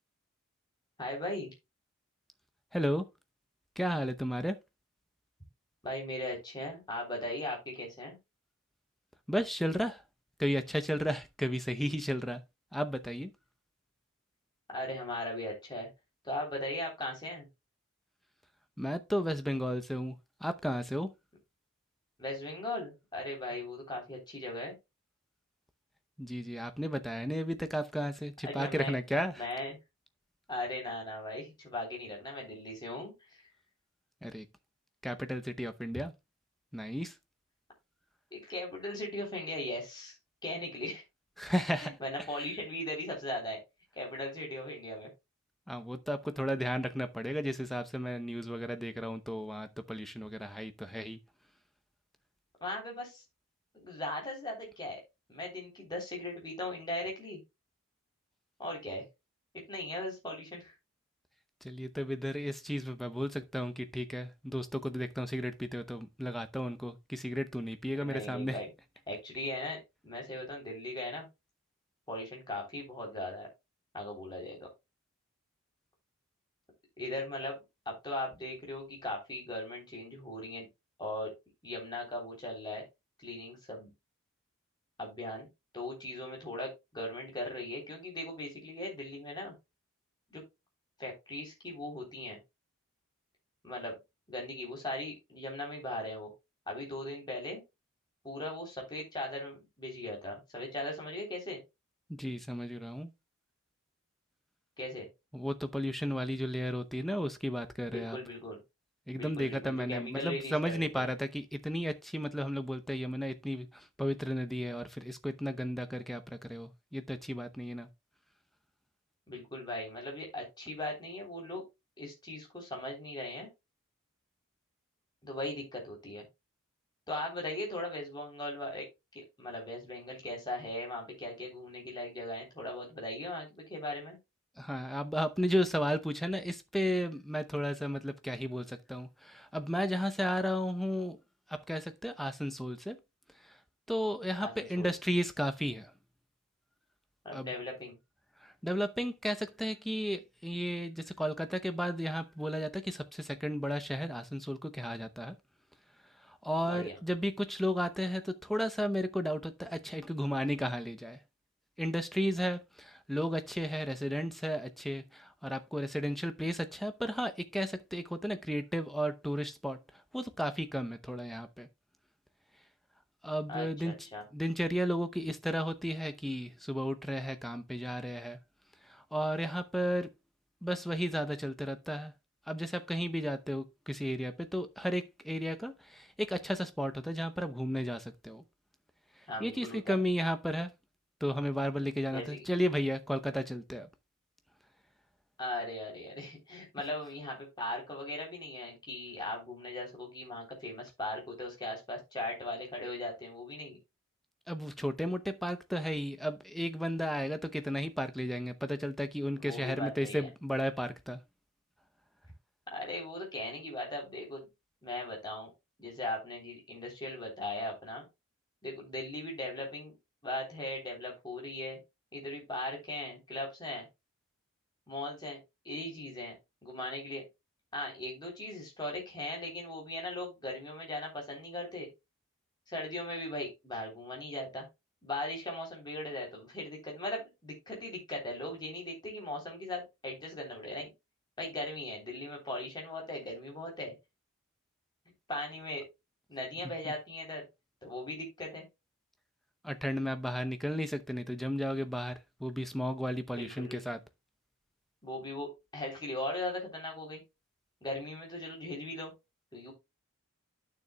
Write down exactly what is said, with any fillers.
हाय भाई। हेलो। क्या हाल है तुम्हारे? भाई मेरे अच्छे हैं, आप बताइए आपके कैसे हैं। बस चल रहा। कभी अच्छा चल रहा है, कभी सही ही चल रहा। आप बताइए। अरे हमारा भी अच्छा है। तो आप बताइए आप कहाँ से हैं। मैं तो वेस्ट बंगाल से हूँ। आप कहाँ से हो? वेस्ट बंगाल। अरे भाई वो तो काफ़ी अच्छी जगह है। जी जी, आपने बताया नहीं अभी तक। आप कहाँ से? छिपा अच्छा के मैं रखना क्या? मैं अरे ना ना भाई, छुपा के नहीं रखना, मैं दिल्ली से हूँ। अरे, capital city of India. Nice. Capital city of India, yes. कहने के लिए। वरना पॉल्यूशन भी इधर ही सबसे ज़्यादा है, कैपिटल सिटी ऑफ इंडिया में। हाँ, वो तो आपको थोड़ा ध्यान रखना पड़ेगा। जिस हिसाब से मैं न्यूज़ वगैरह देख रहा हूँ तो वहाँ तो पोल्यूशन वगैरह हाई तो है ही। वहाँ पे बस ज़्यादा से ज़्यादा क्या है, मैं दिन की दस सिगरेट पीता हूँ इनडायरेक्टली। और क्या है, इतना ही है बस पॉल्यूशन। चलिए, तब इधर इस चीज़ में मैं बोल सकता हूँ कि ठीक है। दोस्तों को तो देखता हूँ सिगरेट पीते हुए तो लगाता हूँ उनको कि सिगरेट तू नहीं पिएगा मेरे नहीं नहीं सामने। भाई, एक्चुअली है ना, मैं सही बताऊँ दिल्ली का है ना, पॉल्यूशन काफी बहुत ज्यादा है अगर बोला जाए तो। इधर मतलब अब तो आप देख रहे हो कि काफी गवर्नमेंट चेंज हो रही है। और यमुना का वो चल रहा है, क्लीनिंग सब अभियान। तो वो चीजों में थोड़ा गवर्नमेंट कर रही है, क्योंकि देखो बेसिकली है दिल्ली में ना, जो फैक्ट्रीज की वो होती हैं, मतलब गंदगी वो सारी यमुना में ही बहा रहे हैं वो। अभी दो दिन पहले पूरा वो सफेद चादर में बिछ गया था। सफेद चादर समझ गए कैसे? जी, समझ रहा हूँ। कैसे? वो तो पोल्यूशन वाली जो लेयर होती है ना, उसकी बात कर रहे हैं बिल्कुल आप? बिल्कुल। एकदम बिल्कुल देखा था बिल्कुल, जो मैंने। केमिकल मतलब रिलीज समझ कर नहीं रही पा है। रहा था कि इतनी अच्छी, मतलब हम लोग बोलते हैं यमुना इतनी पवित्र नदी है और फिर इसको इतना गंदा करके आप रख रहे हो। ये तो अच्छी बात नहीं है ना। बिल्कुल भाई, मतलब ये अच्छी बात नहीं है, वो लोग इस चीज को समझ नहीं रहे हैं। तो वही दिक्कत होती है। तो आप बताइए थोड़ा वेस्ट बंगाल वा- ए, के- मतलब वेस्ट बंगाल कैसा है, वहाँ पे क्या क्या घूमने की लायक जगह है, थोड़ा बहुत बताइए वहाँ के के बारे में। हाँ, अब आपने जो सवाल पूछा ना, इस पे मैं थोड़ा सा मतलब क्या ही बोल सकता हूँ। अब मैं जहाँ से आ रहा हूँ, आप कह सकते हैं आसनसोल से। तो यहाँ पे आसनसोल। इंडस्ट्रीज़ काफ़ी है। अब अब डेवलपिंग। डेवलपिंग कह सकते हैं कि ये जैसे कोलकाता के बाद यहाँ पे बोला जाता है कि सबसे सेकंड बड़ा शहर आसनसोल को कहा जाता है। और बढ़िया। जब भी कुछ लोग आते हैं तो थोड़ा सा मेरे को डाउट होता है, अच्छा इनको घुमाने कहाँ ले जाए। इंडस्ट्रीज़ है, लोग अच्छे हैं, रेसिडेंट्स है अच्छे, और आपको रेसिडेंशियल प्लेस अच्छा है। पर हाँ, एक कह सकते हैं, एक होता है ना क्रिएटिव और टूरिस्ट स्पॉट, वो तो काफ़ी कम है थोड़ा यहाँ पे। अब अच्छा दिन अच्छा। दिनचर्या लोगों की इस तरह होती है कि सुबह उठ रहे हैं, काम पे जा रहे हैं, और यहाँ पर बस वही ज़्यादा चलते रहता है। अब जैसे आप कहीं भी जाते हो किसी एरिया पे, तो हर एक एरिया का एक अच्छा सा स्पॉट होता है जहाँ पर आप घूमने जा सकते हो। हाँ ये चीज़ बिल्कुल की होता है। कमी यहाँ पर है। तो हमें बार बार लेके जाना था, जैसे कि चलिए भैया कोलकाता चलते हैं अब। अरे अरे अरे मतलब यहाँ पे पार्क वगैरह भी नहीं है कि आप घूमने जा सको, कि वहाँ का फेमस पार्क होता है उसके आसपास चाट वाले खड़े हो जाते हैं, वो भी नहीं? अब वो छोटे मोटे पार्क तो है ही। अब एक बंदा आएगा तो कितना ही पार्क ले जाएंगे, पता चलता है कि उनके वो भी शहर में बात तो सही इससे है। बड़ा पार्क था। अरे वो तो कहने की बात है, अब देखो मैं बताऊं, जैसे आपने जी इंडस्ट्रियल बताया अपना, देखो दिल्ली भी डेवलपिंग बात है, डेवलप हो रही है। इधर भी पार्क हैं, क्लब्स हैं, मॉल्स हैं, यही चीजें हैं घुमाने के लिए। हाँ एक दो चीज हिस्टोरिक हैं, लेकिन वो भी है ना, लोग गर्मियों में जाना पसंद नहीं करते। सर्दियों में भी भाई बाहर घूमा नहीं जाता। बारिश का मौसम बिगड़ जाए तो फिर दिक्कत, मतलब दिक्कत ही दिक्कत है। लोग ये नहीं देखते कि मौसम के साथ एडजस्ट करना पड़ेगा, नहीं भाई गर्मी है, दिल्ली में पॉल्यूशन बहुत है, गर्मी बहुत है, पानी में नदियां बह जाती हैं इधर, तो वो भी दिक्कत है। और ठंड में आप बाहर निकल नहीं सकते, नहीं तो जम जाओगे बाहर, वो भी स्मॉग वाली पॉल्यूशन बिल्कुल के बिल्कुल। साथ। वो भी वो हेल्थ के लिए और ज्यादा खतरनाक हो गई। गर्मी में तो चलो झेल भी लो, क्योंकि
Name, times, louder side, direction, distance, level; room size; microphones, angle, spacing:
voice 1, 1.0-1.5 5.8-8.2 14.7-15.9 16.2-17.5 22.2-24.7 28.4-28.9 29.4-29.8 30.5-33.4 38.3-40.1 40.4-41.0 41.8-43.6 43.9-45.1 52.6-53.2 53.7-55.0 55.3-57.4 58.6-59.1 59.7-60.7 68.0-68.6 69.1-71.3 72.1-73.5 73.9-74.7 77.0-77.6 77.8-80.7 81.0-81.3 81.6-82.8 83.2-83.9 85.0-85.5 85.7-89.5 90.3-90.4 91.0-92.4 93.6-94.0 94.3-96.3 96.7-97.6 98.2-101.6 104.8-105.1 107.9-108.6 109.1-111.1 119.3-121.6 122.0-123.5 125.2-126.2 127.1-128.8 129.1-134.2 144.4-144.9 147.2-147.9 156.6-156.9 173.5-174.2 189.3-190.0 192.1-192.4 195.4-203.8 209.4-210.3 212.7-214.5 214.8-215.5 215.8-218.1 218.6-219.9 220.2-221.8 222.1-223.9 224.9-225.4 225.6-226.3 226.6-227.2 227.7-231.9 232.7-234.7 235.0-240.9 241.4-243.9 245.3-245.8 246.3-247.4 247.8-248.6 253.3-254.0 255.0-257.2 257.8-259.1 259.5-259.7, left 1 dB, 20° left, 3.4 m, -39 dB
voice 2, 2.7-3.1 3.8-4.6 9.3-10.0 10.4-12.4 12.7-13.3 18.8-20.2 20.4-21.1 26.2-29.4 34.2-34.4 35.0-36.1 36.7-37.1 41.4-41.9 45.7-51.2 61.6-68.6 102.1-103.1 105.3-108.2 109.1-117.9 134.6-141.2 141.5-143.0 143.9-145.9 147.3-147.5 148.4-155.3 156.3-161.2 161.8-169.8 170.1-171.7 173.2-173.9 174.3-178.4 178.9-180.1 180.6-182.1 182.5-188.4 189.4-190.7 191.2-193.9 204.5-211.2 249.6-252.1 252.4-254.0, equal, ahead, 0.7 m, -34 dB
11.5 x 6.7 x 2.2 m
head